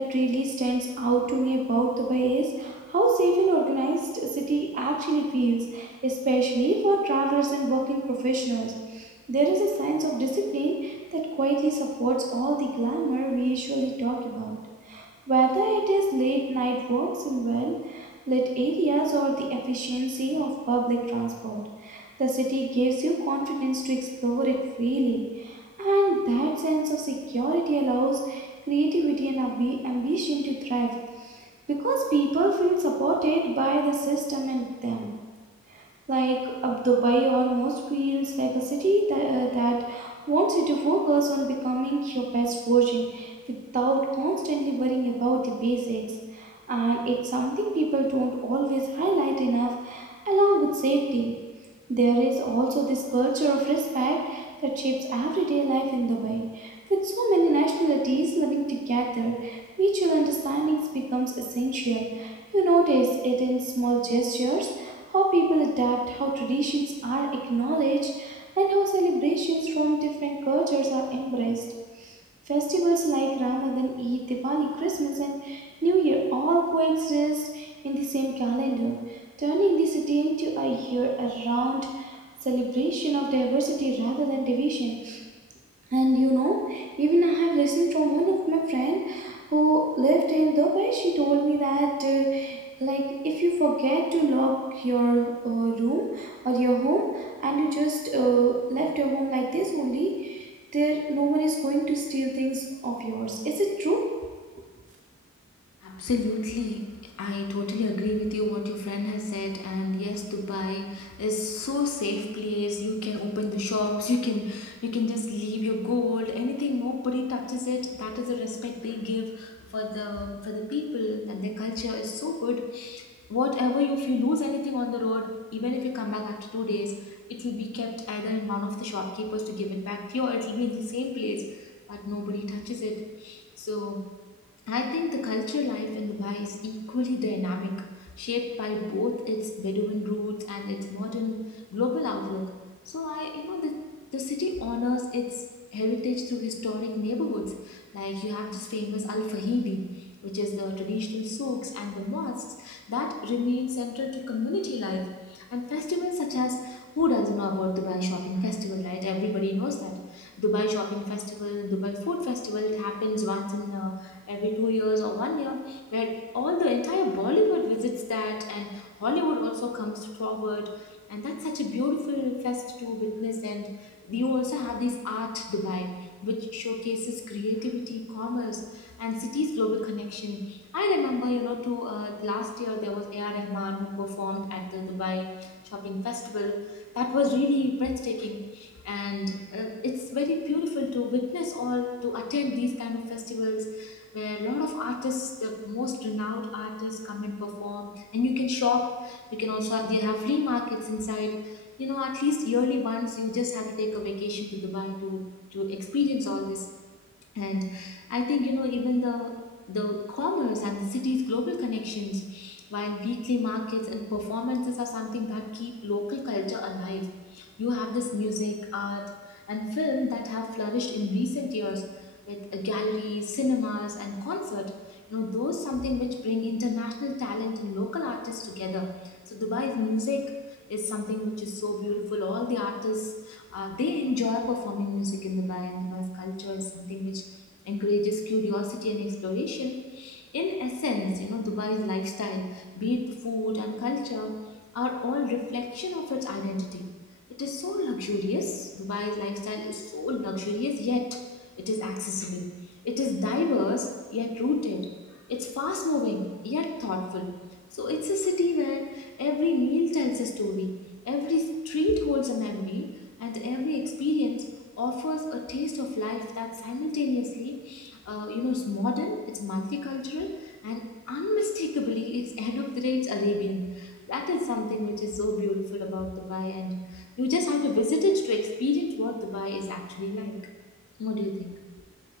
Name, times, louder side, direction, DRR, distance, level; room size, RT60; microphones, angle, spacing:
voice 1, 0.0-14.6 14.9-30.9 31.2-31.3 31.7-35.1 36.1-46.0 46.3-51.3 51.9-71.6 72.0-72.1 72.5-85.2 85.9-104.0, right 2 dB, 35° right, 1 dB, 0.5 m, -25 dB
voice 2, 105.8-123.0 123.3-131.5 131.9-134.1 134.7-137.9 138.2-141.4 141.7-142.5 142.9-143.9 144.1-145.4 145.7-170.7 171.1-173.7 174.0-186.6 187.0-206.7 207.4-209.3 209.7-219.1 219.5-221.9 222.3-224.7 225.1-229.0 229.3-230.3 230.7-237.2 237.7-244.4 244.7-246.9 247.4-251.2 251.6-255.0 255.3-257.5 257.7-264.4 264.8-280.4 281.0-281.6, left 3 dB, 90° left, 5 dB, 0.5 m, -29 dB
6.0 x 3.6 x 2.3 m, 1.4 s
head